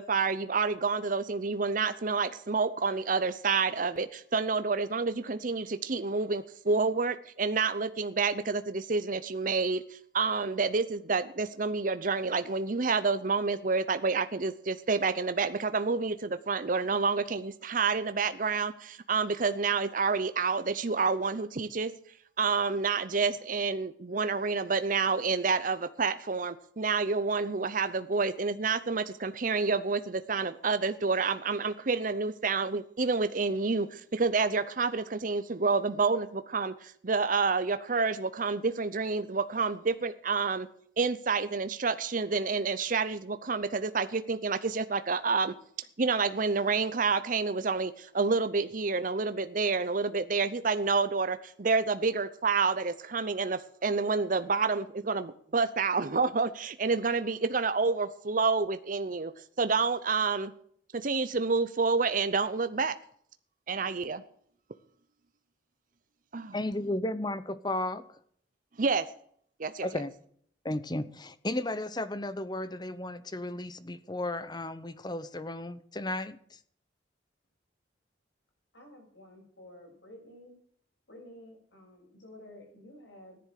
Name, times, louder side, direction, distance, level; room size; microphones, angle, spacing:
voice 1, 0.0-21.9 22.4-40.7 41.0-45.5 46.0-59.3 59.6-60.5 60.9-62.9 63.7-64.2 66.3-66.6 68.8-69.0 69.6-69.9, right 4 dB, 45° right, 0.7 m, -29 dB
voice 2, 66.5-68.0 69.8-70.1 70.6-76.4, left 1 dB, 25° left, 0.9 m, -34 dB
voice 3, 78.7-80.5 81.1-83.4, left 1 dB, 80° left, 7.4 m, -51 dB
15.0 x 10.5 x 6.6 m
head